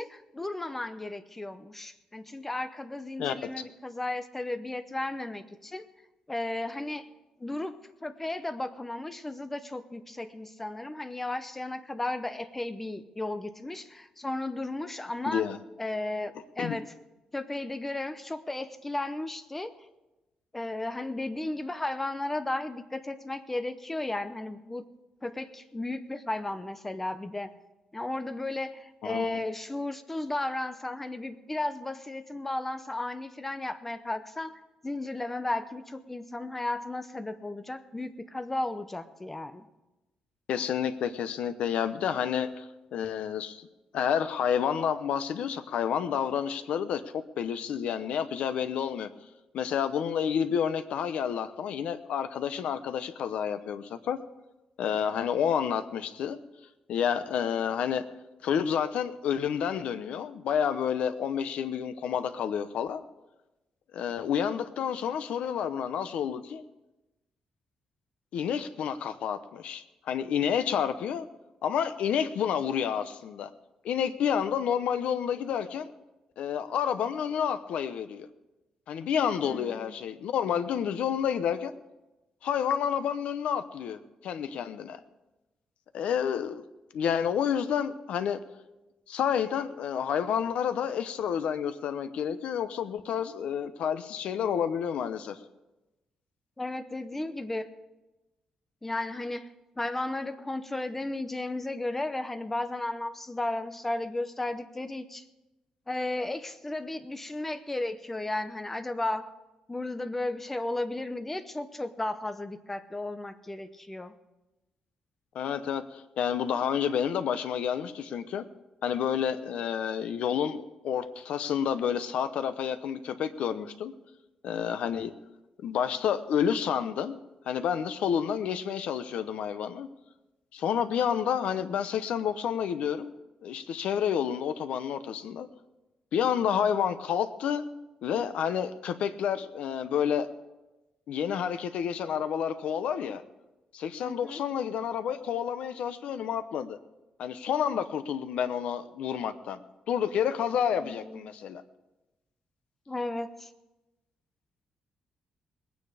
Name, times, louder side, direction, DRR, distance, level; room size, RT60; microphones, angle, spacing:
voice 1, 0.0-5.9 6.3-7.1 7.4-7.7 8.0-15.4 15.8-16.8 17.3-19.7 20.5-24.8 25.2-27.5 27.9-39.6 79.4-79.9 96.6-97.7 98.8-99.5 99.8-105.2 105.9-109.3 109.7-114.1 144.0-144.4 150.8-151.2 152.9-153.5, left 2 dB, 10° left, 9 dB, 0.7 m, -34 dB
voice 2, 15.3-15.6 16.6-16.8 29.0-29.4 40.5-43.7 43.9-49.1 49.5-54.2 54.8-56.4 56.9-58.0 58.4-63.0 63.9-66.6 68.3-71.3 71.6-73.5 73.8-75.9 76.4-78.3 78.9-81.7 82.4-85.0 85.9-86.6 86.9-88.4 89.1-95.4 115.3-118.4 118.8-123.9 124.4-125.1 125.6-127.2 127.5-129.9 130.5-133.1 133.4-135.5 136.1-137.6 138.0-140.3 141.1-143.2 143.7-146.8 147.2-149.6 149.9-151.6, left 8 dB, 75° left, 10 dB, 0.9 m, -29 dB
20.5 x 9.3 x 5.0 m, 1.0 s
wide cardioid pair, 170°, 2 cm